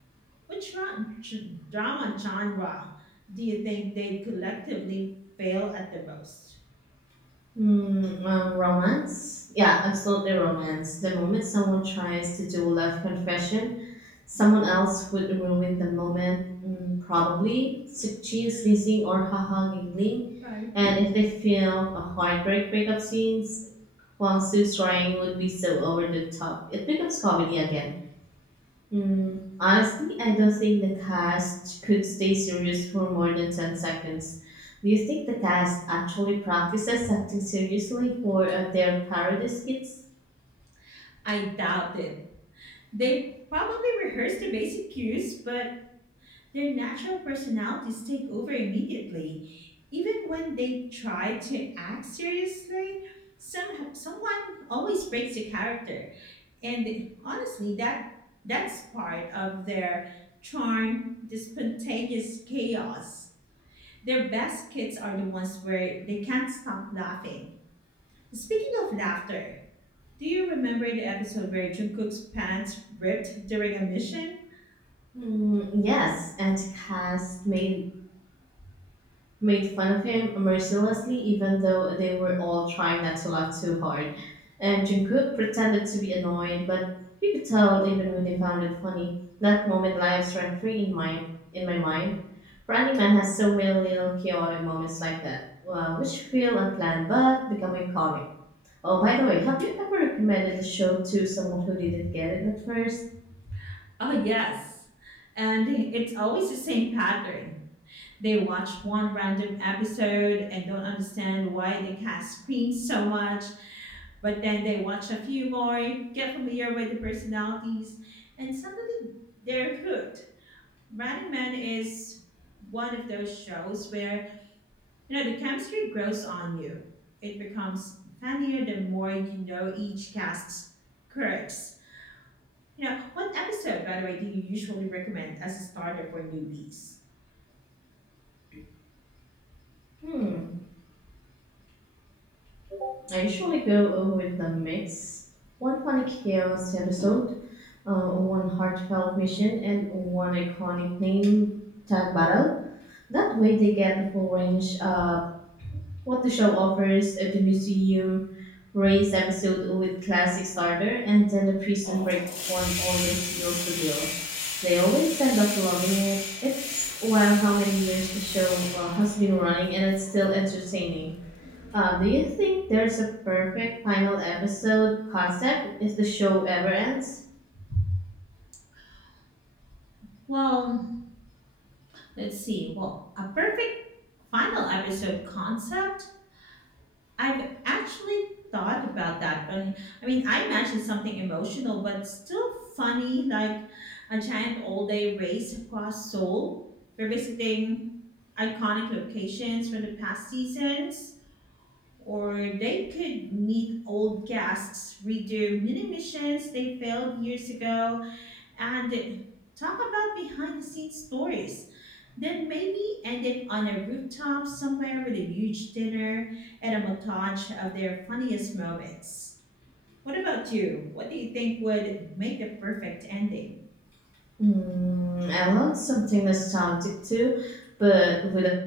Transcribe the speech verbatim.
Which dra- tr- drama genre do you think they'd collectively fail at the most? Mm, um, romance? Yeah, absolutely romance. The moment someone tries to do love confession, someone else would ruin the moment. Mm, probably sixteen sneezing or haha giggling. Right. And if they film a heartbreak breakup scenes, Kwang Soo's trying would be so over the top. It becomes comedy again. Mm, honestly, I don't think the cast could stay serious for more than ten seconds. Do you think the cast actually practices acting seriously for uh, their parody skits? I doubt it. They probably rehearse the basic cues, but their natural personalities take over immediately. Even when they try to act seriously, some someone always breaks the character. And honestly, that that's part of their charm, the spontaneous chaos. Their best skits are the ones where they can't stop laughing. Speaking of laughter, do you remember the episode where Jungkook's pants ripped during a mission? Mm, yes, and the cast made made fun of him mercilessly, even though they were all trying not to laugh too hard. And Jungkook pretended to be annoyed, but you could tell even when they found it funny. That moment lives rent free in my in my mind. Running Man has so many little chaotic moments like that, uh, which feel unplanned but become iconic. Oh, by the way, have you ever recommended the show to someone who didn't get it at first? Oh, yes. And it's always the same pattern. They watch one random episode and don't understand why the cast screams so much, but then they watch a few more, get familiar with the personalities, and suddenly they're hooked. Running Man is one of those shows where you know the chemistry grows on you. It becomes funnier the more you know each cast's quirks. You know, what episode, by the way, do you usually recommend as a starter for newbies? Hmm. I usually go uh, with the mix. One funny chaos episode, uh, one heartfelt mission, and one iconic name tag battle. That way they get the full range of what the show offers, uh, the museum race episode with classic starter, and then the prison break one always seals the deal. They always end up loving it. It's wild how many years the show uh, has been running and it's still entertaining. Uh, do you think there's a perfect final episode concept if the show ever ends? Well, let's see. Well, a perfect final episode concept? I've actually thought about that. But I mean, I imagine something emotional but still funny, like a giant all day race across Seoul, revisiting iconic locations from the past seasons. Or they could meet old guests, redo mini missions they failed years ago, and talk about behind the scenes stories. Then maybe end it on a rooftop somewhere with a huge dinner and a montage of their funniest moments. What about you? What do you think would make the perfect ending? Mm, I love something nostalgic too, but with a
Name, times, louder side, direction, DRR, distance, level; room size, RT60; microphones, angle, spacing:
voice 1, 0.5-2.9 3.3-5.0 5.4-6.5 20.4-20.7 40.8-42.1 42.6-43.2 43.5-45.7 46.2-53.1 53.4-56.4 56.6-56.9 57.2-57.9 58.4-60.2 60.4-61.0 61.3-63.2 63.7-67.5 68.3-69.5 70.2-74.6 103.5-104.5 105.0-107.5 107.9-119.1 119.4-120.1 120.5-120.6 120.9-122.1 122.6-124.2 125.1-126.8 127.2-127.9 128.2-130.6 131.1-132.1 132.8-136.9 177.7-177.8 178.8-179.1 180.3-180.8 181.9-182.9 183.4-183.7 184.3-185.9 186.4-186.6 187.2-188.2 188.5-192.5 192.8-196.5 197.0-197.8 198.4-201.1 202.1-209.2 209.6-219.3 220.0-223.5, right 1 dB, 50° right, -3 dB, 0.8 m, -30 dB
voice 2, 7.6-16.4 16.6-20.2 20.7-23.4 24.2-27.9 28.9-39.7 75.1-76.1 76.4-77.8 79.4-84.3 84.6-86.8 87.2-89.1 89.4-91.2 91.5-92.1 92.7-95.4 95.6-98.2 98.8-103.0 138.5-138.6 140.0-140.5 142.7-145.2 145.6-147.3 147.5-151.5 151.9-152.5 152.9-155.2 156.1-162.2 162.5-171.1 171.7-177.1 224.4-228.5, equal, 15° right, -7 dB, 0.5 m, -25 dB
sound 1, 161.8-171.7, left 5 dB, 65° left, 0.5 m, -34 dB
3.3 x 2.2 x 2.6 m, 0.71 s
head